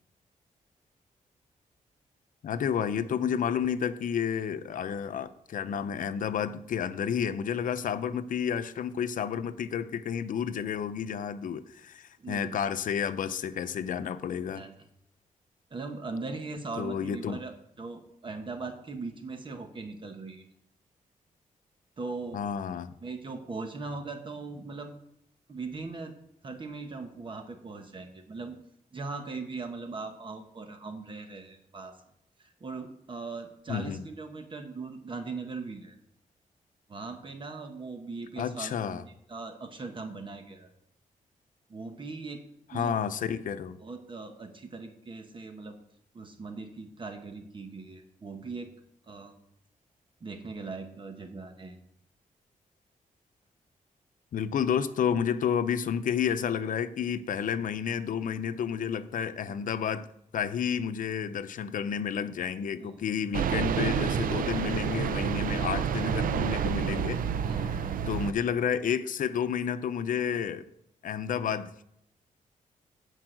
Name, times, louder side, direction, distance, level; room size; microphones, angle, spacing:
voice 1, 2.4-14.6 16.8-17.4 22.3-22.9 33.7-34.1 38.4-39.0 42.7-43.8 54.3-60.1 60.3-67.3 68.1-70.7 71.0-71.8, left 8 dB, 70° left, 0.7 m, -31 dB
voice 2, 12.2-12.6 14.5-14.8 15.7-17.5 17.8-20.5 22.0-22.4 23.0-25.0 25.5-26.2 26.4-28.6 28.9-32.0 32.4-36.0 36.9-40.7 41.7-42.5 42.7-43.0 43.8-45.8 46.1-48.8 49.1-49.3 50.2-51.8 59.5-59.6 62.8-63.0 67.4-68.0, right 3 dB, 35° right, 1.1 m, -40 dB
sound 1, 63.3-68.3, right 7 dB, 80° right, 0.5 m, -29 dB
11.0 x 4.8 x 7.8 m
wide cardioid pair, 140°, 14 cm